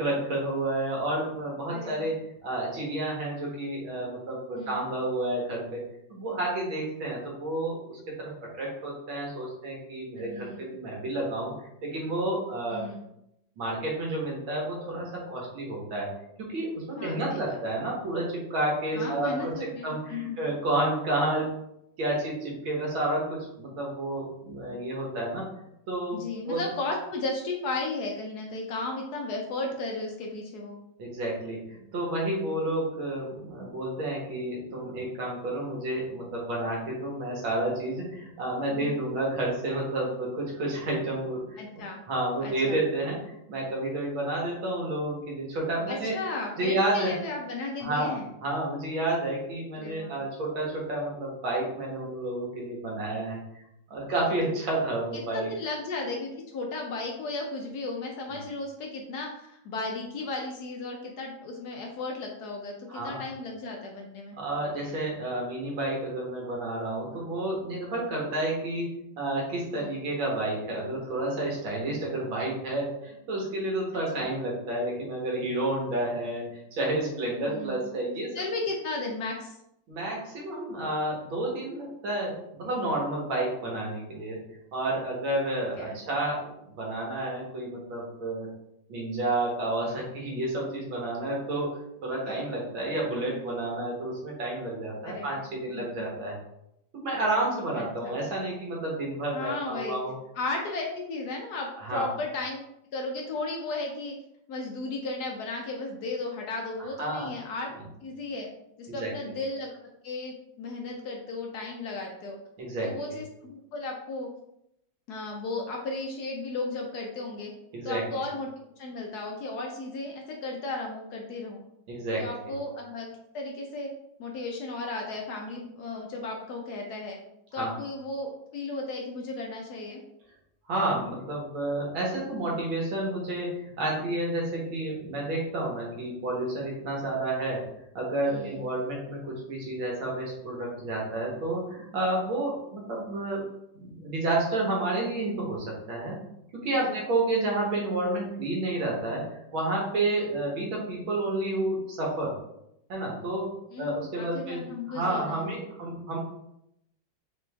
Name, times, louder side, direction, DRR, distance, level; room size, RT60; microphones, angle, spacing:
voice 1, 0.0-2.2 2.4-5.8 6.1-8.3 8.6-11.5 11.8-12.8 13.6-16.1 16.4-21.5 22.0-25.5 25.9-26.2 26.5-26.6 31.0-41.6 42.1-46.2 46.6-47.1 47.8-53.6 53.9-55.5 62.9-63.2 64.4-68.9 69.2-78.4 79.9-84.4 84.7-88.5 88.9-96.4 96.9-100.1 101.8-102.1 107.0-107.3 108.9-109.1 112.6-112.9 117.7-118.0 121.9-122.3 127.6-127.7 130.7-137.7 138.0-143.5 143.7-146.2 146.5-152.4 152.9-153.5 153.8-154.6 154.9-156.2, right 2 dB, 85° right, -2 dB, 2.0 m, -30 dB
voice 2, 1.7-2.1 4.6-4.8 10.1-10.7 12.7-13.0 17.0-17.6 18.9-20.4 26.1-30.8 38.8-39.0 41.6-42.0 42.4-42.8 45.9-48.3 49.8-50.1 55.1-64.4 69.7-70.0 74.2-74.3 77.5-77.8 78.3-79.6 85.8-86.0 92.3-92.4 95.0-95.4 95.7-96.2 97.7-98.1 99.3-100.0 100.3-102.6 102.9-104.1 104.5-107.8 108.0-108.5 108.8-109.8 110.0-112.4 112.8-114.3 115.1-117.5 117.8-118.5 118.8-121.6 122.2-123.1 123.3-123.9 124.2-127.2 127.5-130.0 138.3-138.6 146.8-146.9 153.7-155.5, left 2 dB, 70° left, 1 dB, 1.0 m, -35 dB
4.4 x 3.0 x 3.3 m, 0.81 s
omnidirectional pair, 2.1 m